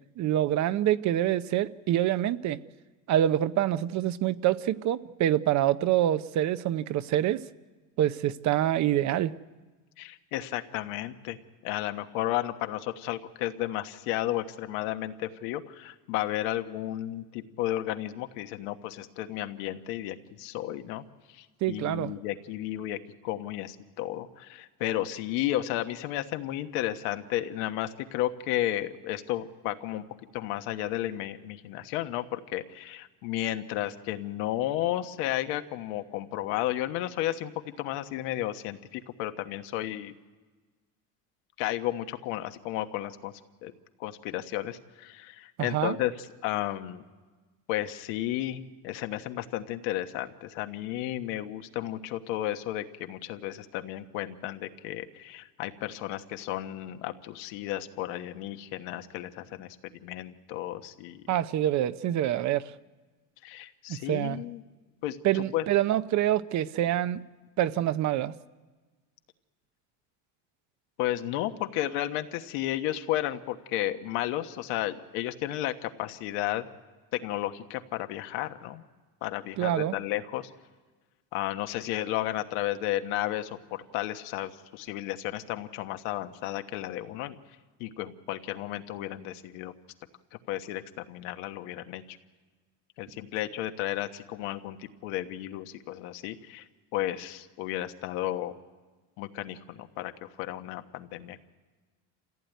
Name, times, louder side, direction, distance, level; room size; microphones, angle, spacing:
voice 1, 0.2-2.6 3.1-7.4 8.0-9.3 21.6-22.1 45.6-46.0 61.3-62.7 63.9-64.4 65.2-67.2 67.6-68.3 79.6-79.9, right 12 dB, 50° right, 0.7 m, -26 dB
voice 2, 10.0-11.4 11.6-21.0 21.3-30.0 30.3-40.1 41.6-43.3 43.6-43.7 44.0-47.0 47.7-59.7 60.0-61.2 63.4-64.6 65.0-65.6 71.0-76.7 77.1-78.8 79.2-80.5 81.3-87.4 87.8-89.7 90.5-92.2 93.0-96.6 96.9-98.5 99.2-101.4, left 14 dB, 85° left, 1.3 m, -33 dB
27.0 x 15.5 x 9.3 m
cardioid pair, 130°, 38 cm